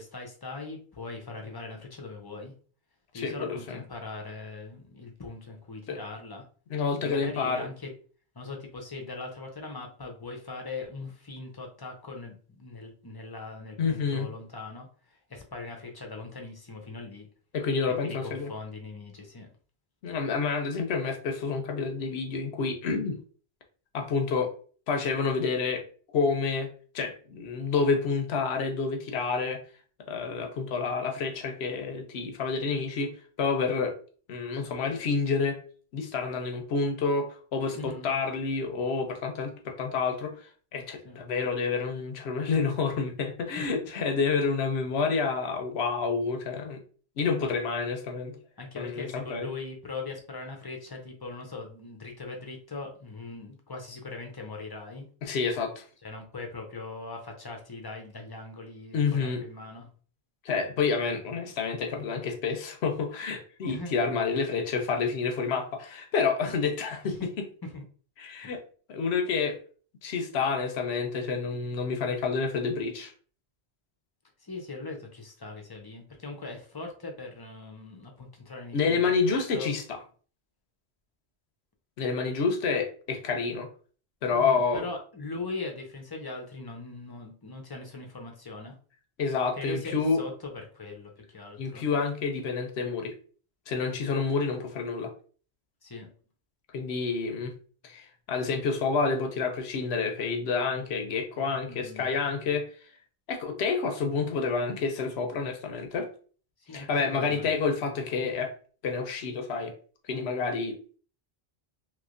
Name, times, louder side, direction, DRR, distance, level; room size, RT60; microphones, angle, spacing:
voice 1, 0.0-2.5 3.1-6.4 7.0-7.9 8.4-17.3 18.0-19.5 37.8-38.1 41.0-41.2 43.6-43.8 48.6-55.1 56.0-59.9 63.7-63.9 67.6-67.8 68.4-68.5 74.4-79.0 79.3-79.7 84.3-88.8 89.6-91.9 95.8-96.1 101.7-102.1 106.7-107.6, left 3 dB, 30° left, 2 dB, 0.6 m, -40 dB
voice 2, 3.1-3.8 5.9-6.0 6.7-7.6 13.8-14.3 17.5-18.5 20.0-23.2 23.9-24.5 24.9-25.8 26.1-26.7 26.9-29.6 30.1-34.0 34.3-35.6 35.9-46.8 47.2-48.3 48.8-49.5 55.2-55.8 58.9-59.4 60.4-67.2 68.2-68.6 68.9-69.6 70.0-73.1 78.7-79.8 82.0-83.7 84.2-84.9 89.2-90.2 91.6-93.1 93.7-95.1 96.7-97.5 97.8-102.6 103.3-106.1 106.7-108.5 108.8-109.7 110.1-110.8, left 5 dB, 90° left, 5 dB, 0.9 m, -29 dB
3.2 x 3.0 x 2.5 m, 0.42 s
omnidirectional pair, 1.0 m